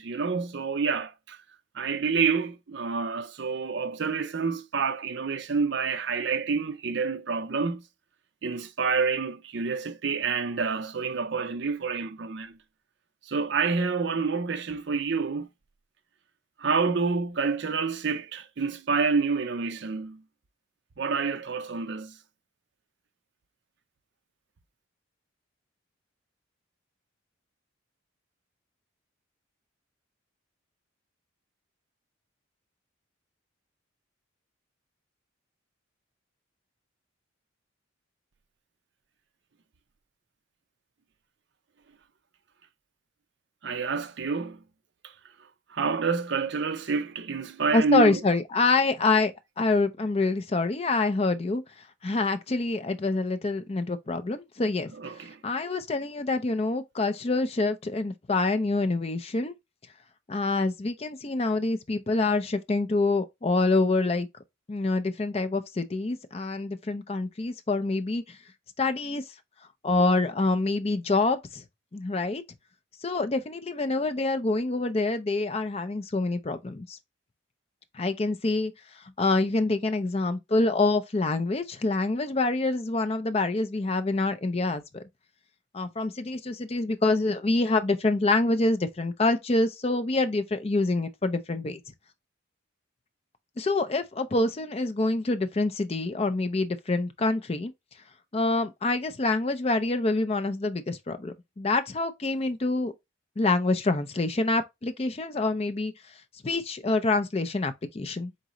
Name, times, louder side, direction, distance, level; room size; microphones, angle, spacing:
voice 1, 0.0-1.4 1.7-7.8 8.4-12.6 13.3-15.5 16.6-20.2 21.0-22.1 43.6-44.6 45.7-48.2 55.0-55.4, right 5 dB, 55° right, 0.5 m, -28 dB
voice 2, 47.7-49.3 49.6-51.6 52.0-54.9 55.4-59.5 60.3-64.3 64.7-68.4 68.8-69.2 69.8-71.6 71.9-72.4 73.0-77.0 77.9-78.7 79.2-85.0 85.7-91.8 93.6-97.7 98.3-102.9 103.4-105.9 106.4-108.3, left 3 dB, 30° left, 0.5 m, -26 dB
3.9 x 3.7 x 3.0 m
head